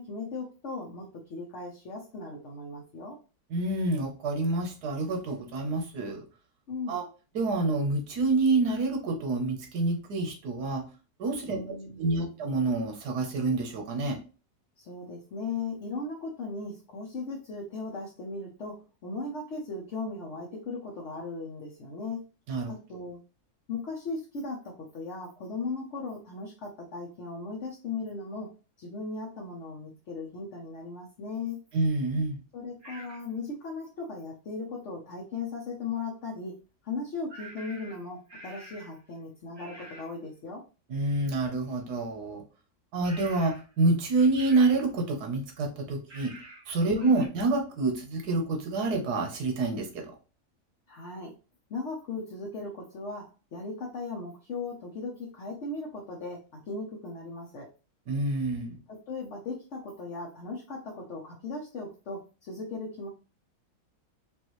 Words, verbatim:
決めておくと、もっと切り替えしやすくなると思いますよ。うーん、わかりました。ありがとうございます。うん。あ、では、あの、夢中になれることを見つけにくい人は、どうすればうん。自分に合ったものを探せるんでしょうかね？そうですね。いろんなことに少しずつ手を出してみると、思いがけず興味が湧いてくることがあるんですよね。なるほど。あと、昔好きだったことや子供の頃楽しかった体験を思い出してみるのも、自分に合ったものを見つけるヒントになりますね。うんうん。それから身近な人がやっていることを体験させてもらったり、話を聞いてみるのも新しい発見につながることが多いですよ。うーん、なるほど。あ、では、夢中になれることが見つかった時、それを長く続けるコツがあれば知りたいんですけど。はい。長く続けるコツは、やり方や目標を時々変えてみることで飽きにくくなります。うーん。例えば、できたことや楽しかったことを書き出しておくと、続ける気も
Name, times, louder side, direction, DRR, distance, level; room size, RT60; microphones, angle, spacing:
voice 1, 0.0-3.2 6.7-7.0 11.4-12.4 14.8-22.3 22.7-23.2 23.7-28.5 28.8-31.6 32.5-36.6 36.8-40.6 46.9-47.2 50.9-51.3 51.7-57.7 58.9-63.1, left 3 dB, 55° left, -1 dB, 1.1 m, -37 dB
voice 2, 3.5-6.2 6.9-7.0 7.3-10.8 11.2-11.6 12.0-14.2 22.5-22.7 31.7-32.4 40.9-42.4 42.9-46.3 46.7-49.9 58.1-58.8, right 3 dB, 85° right, 2 dB, 1.5 m, -27 dB
sound 1, 32.8-33.2 37.3-39.0 39.5-40.1 43.0-43.7 44.1-44.8 46.1-46.7 47.0-47.3, right 1 dB, 20° right, 0.8 m, -47 dB
5.3 x 2.6 x 3.0 m, 0.34 s
omnidirectional pair, 1.7 m